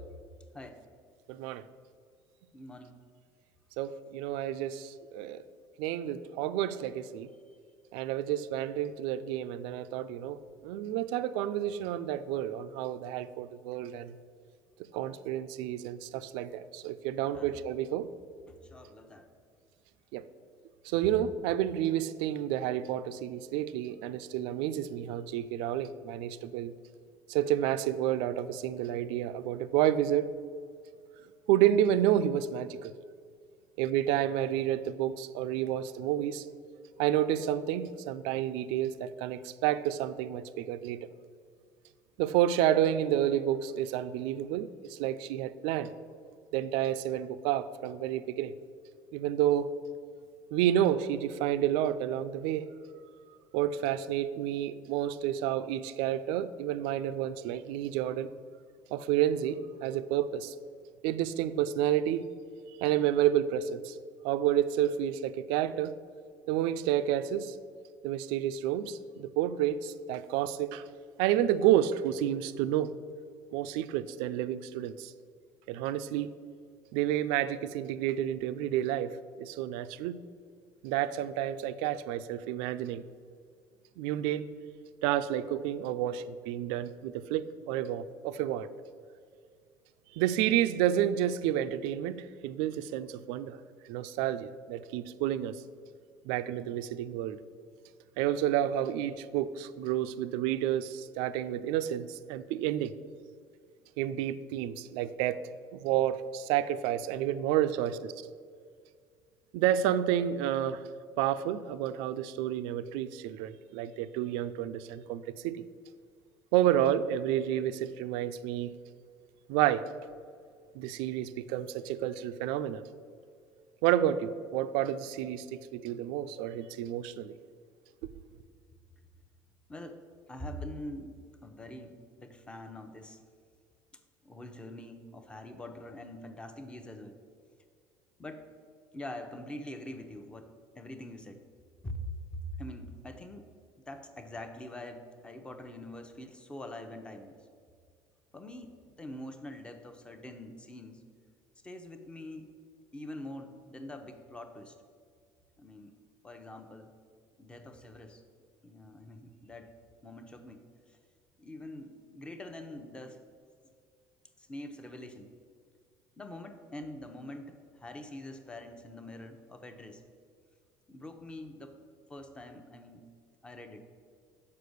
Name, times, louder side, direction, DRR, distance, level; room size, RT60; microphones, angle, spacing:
voice 1, 1.3-1.6 3.8-5.4 5.8-7.3 7.9-10.4 10.6-14.1 14.9-18.1 20.1-20.3 20.8-26.7 27.3-30.3 31.5-32.9 33.8-36.5 37.0-41.1 42.2-45.9 46.5-48.5 49.1-49.8 50.5-52.7 53.5-58.3 58.9-60.5 61.0-62.3 62.8-64.0 64.2-65.9 66.5-67.6 68.0-70.8 71.2-72.9 73.5-75.1 75.7-76.3 76.9-80.2 80.8-83.0 84.0-84.5 85.0-88.7 90.1-93.6 93.9-95.6 96.2-97.4 98.2-102.9 104.0-105.4 105.7-108.1 109.5-110.9 111.2-115.6 116.5-118.8 119.5-119.8 120.7-122.8 123.8-127.3, right 11 dB, 80° right, 13 dB, 0.4 m, -30 dB
voice 2, 2.5-3.0 17.3-17.6 18.5-19.3 129.7-130.0 130.3-131.1 131.4-133.2 134.2-137.2 138.2-138.4 138.9-141.4 141.8-142.0 142.3-143.5 143.9-147.4 148.3-151.0 151.6-152.5 152.9-154.7 155.6-155.9 156.2-156.9 157.4-158.2 158.6-159.7 160.0-160.6 160.9-161.0 161.4-163.2 164.4-165.3 166.2-170.0 170.9-171.8 172.1-173.1 173.4-173.8, left 1 dB, 10° left, 7 dB, 0.7 m, -44 dB
6.7 x 5.3 x 6.5 m, 2.1 s
cardioid pair, 125°, 8 cm